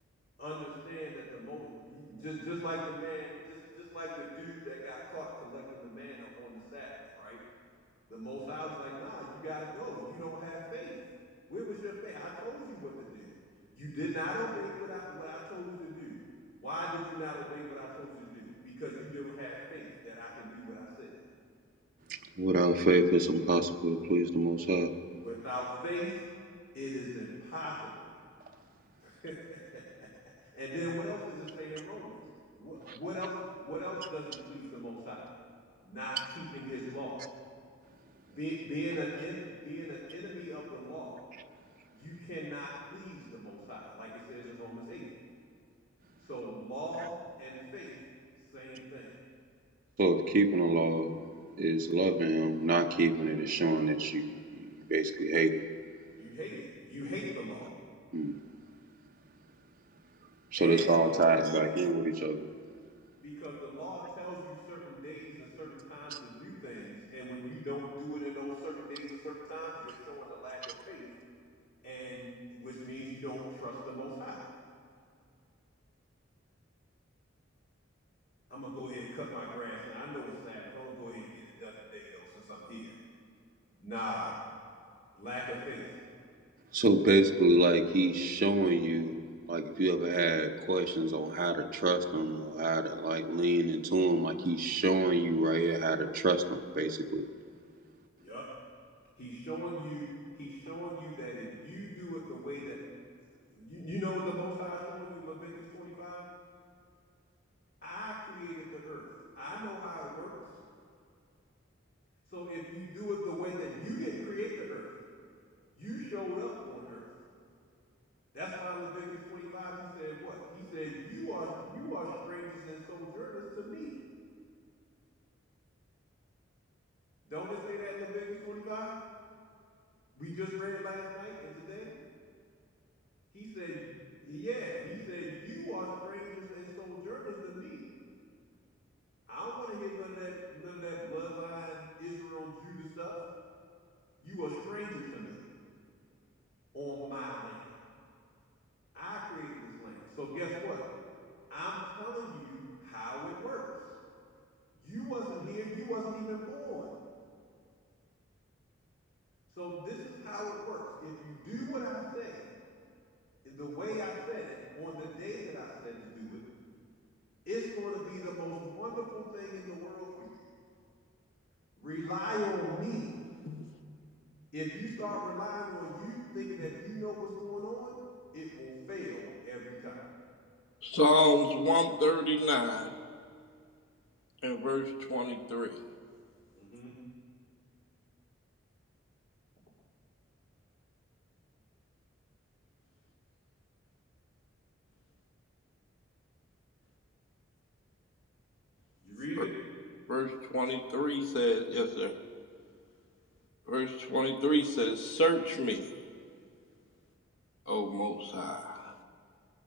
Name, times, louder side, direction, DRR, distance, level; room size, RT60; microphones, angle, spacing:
voice 1, 0.4-7.4 8.1-11.0 11.5-13.3 13.7-16.2 16.5-21.2 25.2-26.2 26.7-28.1 29.0-32.2 32.6-35.2 35.8-37.2 38.3-41.2 41.9-45.0 46.2-48.0 48.5-49.1 56.1-57.7 60.6-61.7 63.2-71.1 71.8-74.4 78.5-82.9 83.8-84.4 85.2-85.9 98.2-98.4 99.2-100.1 100.3-102.8 103.5-106.3 107.8-109.0 109.4-110.6 112.3-114.9 115.8-117.1 118.3-123.9 127.2-129.0 130.1-131.9 133.3-133.9 134.2-137.8 139.3-143.1 144.2-145.4 146.7-147.7 148.9-150.8 151.5-153.9 154.8-156.9 159.5-162.5 163.4-166.4 167.5-170.4 171.8-173.1 174.5-178.0 178.3-180.0 186.5-186.9 199.0-199.5, equal, 50° left, -5 dB, 2.6 m, -41 dB
voice 2, 22.1-24.9 32.9-33.0 50.0-51.1 51.6-55.7 58.1-58.4 60.5-62.5 86.7-89.1 89.5-97.3, right 2 dB, 45° right, 4 dB, 0.8 m, -28 dB
voice 3, 180.8-182.9 184.4-185.8 200.1-202.1 203.7-205.9 207.7-208.9, left 1 dB, 80° left, 6 dB, 1.1 m, -29 dB
22.5 x 11.0 x 5.2 m, 2.3 s
head